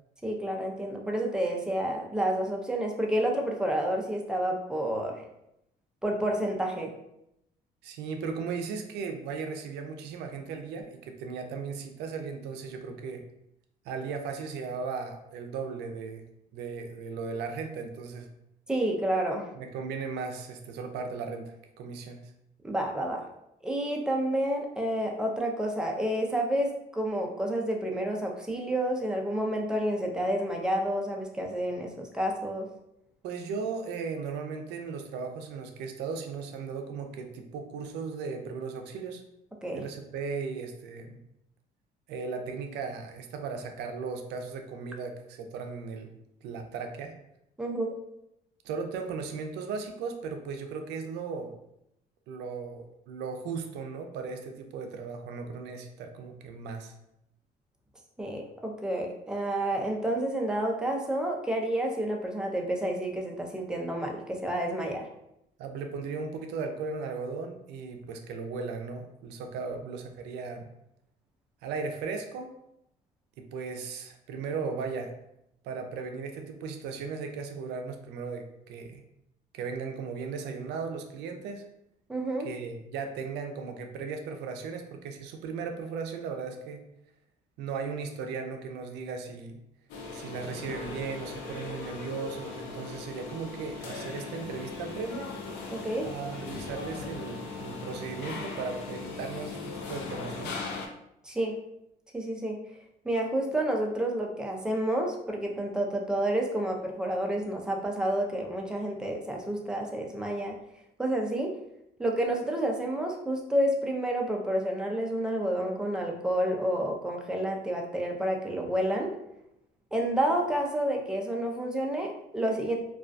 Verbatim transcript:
Sí, claro, entiendo. Por eso te decía las dos opciones, porque el otro perforador sí estaba por, por porcentaje. Sí, pero como dices que, vaya, recibía muchísima gente al día y que tenía también citas al día, entonces yo creo que al día fácil se llevaba el doble de, de, de lo de la renta, entonces Sí, claro. me conviene más este, solo pagarte la renta que comisiones. Va, va, va. Y también eh, otra cosa, eh, ¿sabes como cosas de primeros auxilios? ¿En algún momento alguien se te ha desmayado? ¿Sabes qué hacer en esos casos? Pues yo eh, normalmente en los trabajos en los que he estado sí nos han dado como que tipo cursos de primeros auxilios, Ok, R C P y este, eh, la técnica esta para sacar los pedazos de comida que se atoran en el, la tráquea. ujú, Solo tengo conocimientos básicos, pero pues yo creo que es lo, lo, lo justo, ¿no? Para este tipo de trabajo, no creo necesitar como que más. sí, ok. Ah, entonces, en dado caso, ¿qué harías si una persona te empieza a decir que se está sintiendo mal, que se va a desmayar? Ah, le pondría un poquito de alcohol en el algodón y pues que lo huela, ¿no? Lo, saca- lo sacaría al aire fresco y pues primero, vaya, para prevenir este tipo de situaciones hay que asegurarnos primero de que, que vengan como bien desayunados los clientes, Ujú, que ya tengan como que previas perforaciones, porque si es su primera perforación, la verdad es que no hay un historial, ¿no? que nos diga si, si la reciben bien o se ponen muy nerviosos. Entonces sería como que hacer esta entrevista previa ok. a realizarles el, el procedimiento para evitarnos este tipo de temas. Sí, sí, sí, sí. Mira, justo nosotros lo que hacemos, porque tanto a tatuadores como a perforadores nos ha pasado que mucha gente se asusta, se desmaya, cosas así. Lo que nosotros hacemos justo es primero proporcionarles un algodón con alcohol o con gel antibacterial para que lo huelan. En dado caso de que eso no funcione, lo siguiente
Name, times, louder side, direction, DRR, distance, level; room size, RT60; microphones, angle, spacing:
voice 1, 0.2-5.2 6.0-6.9 18.7-19.5 22.6-23.2 23.6-32.7 39.6-39.8 47.6-47.9 58.2-65.0 82.1-82.5 95.7-96.1 101.2-101.6 102.1-102.6 103.0-110.5 111.0-111.6 112.0-119.1 119.9-122.8, right 1 dB, 5° right, 1 dB, 0.4 m, -29 dB
voice 2, 7.8-13.2 13.8-16.2 16.5-18.3 19.6-22.3 33.2-39.2 39.7-41.2 42.1-46.1 46.4-47.1 48.6-51.6 52.3-56.9 65.6-70.6 71.6-72.5 73.4-75.1 75.6-79.0 79.5-81.6 82.4-86.8 87.6-89.6 90.1-95.3 96.0-100.5, right 5 dB, 80° right, 5 dB, 0.4 m, -37 dB
sound 1, 89.9-100.9, left 4 dB, 80° left, 0.5 m, -39 dB
2.3 x 2.2 x 2.4 m, 0.81 s
cardioid pair, 110°, 17 cm